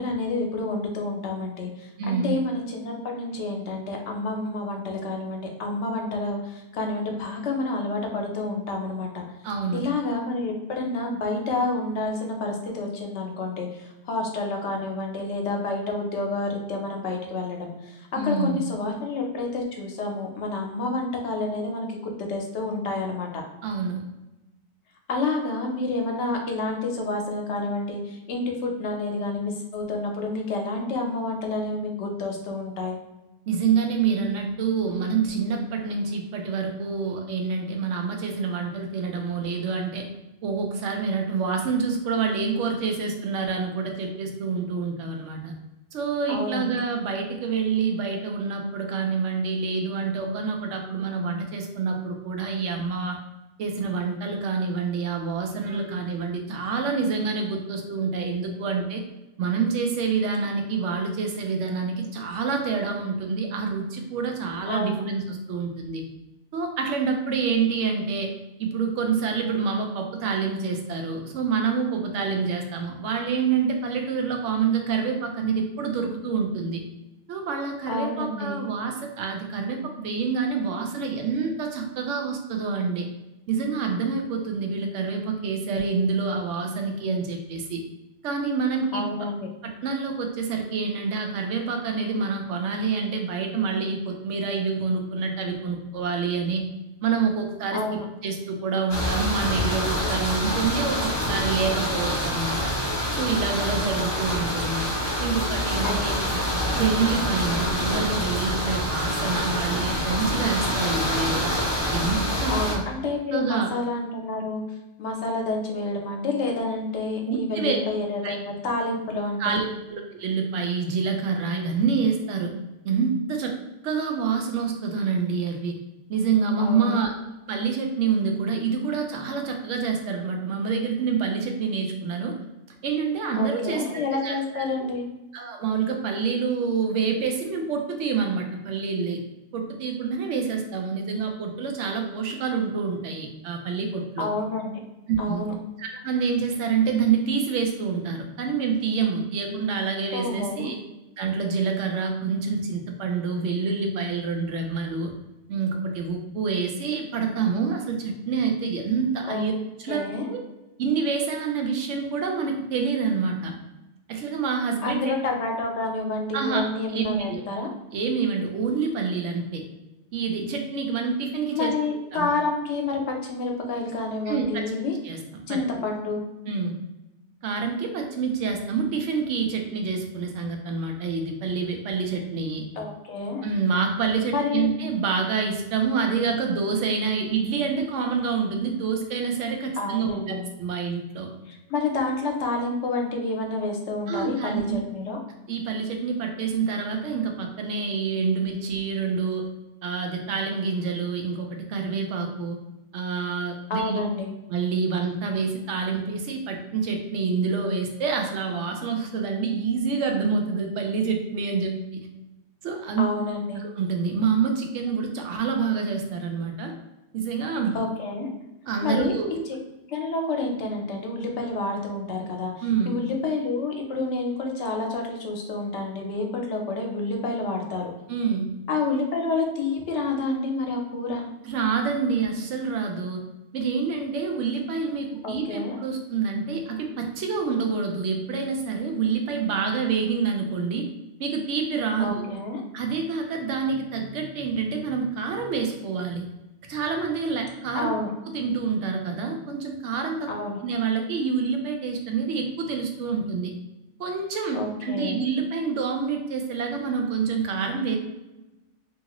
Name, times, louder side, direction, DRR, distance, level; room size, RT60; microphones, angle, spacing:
voice 1, 0.0-9.2 9.7-23.4 25.1-33.0 46.3-46.7 64.6-65.0 77.9-78.7 88.9-89.5 97.7-98.0 105.8-106.3 112.5-114.6 115.0-119.7 126.6-127.0 133.4-135.1 144.2-144.7 145.2-145.5 150.1-150.7 159.3-159.4 159.9-160.3 164.8-167.7 171.5-175.0 175.5-176.2 182.8-183.4 184.3-184.7 189.8-190.5 191.5-195.2 203.7-204.3 213.0-213.6 217.7-218.3 218.8-219.6 219.9-227.9 228.7-231.2 235.2-235.8 242.0-242.6 247.7-248.1 250.3-250.6 254.5-255.2, left 3 dB, 75° left, 2 dB, 0.9 m, -29 dB
voice 2, 2.0-2.4 9.4-9.9 18.1-18.6 23.6-24.0 33.5-40.1 40.4-45.5 45.9-53.2 53.6-59.0 59.4-66.0 66.5-68.3 68.6-76.8 77.3-83.1 83.5-87.8 88.2-89.1 89.6-96.6 97.0-102.7 103.1-104.9 105.2-106.2 106.7-111.6 111.9-112.8 113.3-113.7 117.3-117.8 118.2-118.4 119.4-122.5 122.8-123.6 123.8-125.8 126.1-127.1 127.5-132.4 132.8-134.6 135.3-139.2 139.5-144.3 145.1-145.4 145.8-150.8 151.2-155.1 155.5-159.5 159.8-160.0 160.3-160.4 160.8-163.5 164.1-165.1 166.3-166.7 166.9-167.4 167.9-169.6 170.1-171.7 172.1-172.3 174.3-174.5 175.0-175.8 176.5-176.8 177.4-182.7 183.4-191.3 194.1-194.8 195.5-199.4 199.8-202.6 202.9-204.0 204.5-212.1 212.6-213.1 213.6-216.7 217.1-217.8 218.7-219.3 222.6-223.0 228.1-228.5 231.4-233.2 233.5-240.9 241.2-242.2 242.7-246.3 246.7-247.9 248.3-250.3 250.6-253.5 254.0-258.0, right 5 dB, 85° right, 3 dB, 0.9 m, -27 dB
sound 1, 98.9-112.7, equal, 30° left, 0.5 m, -26 dB
2.7 x 2.4 x 2.9 m, 1.0 s
omnidirectional pair, 1.2 m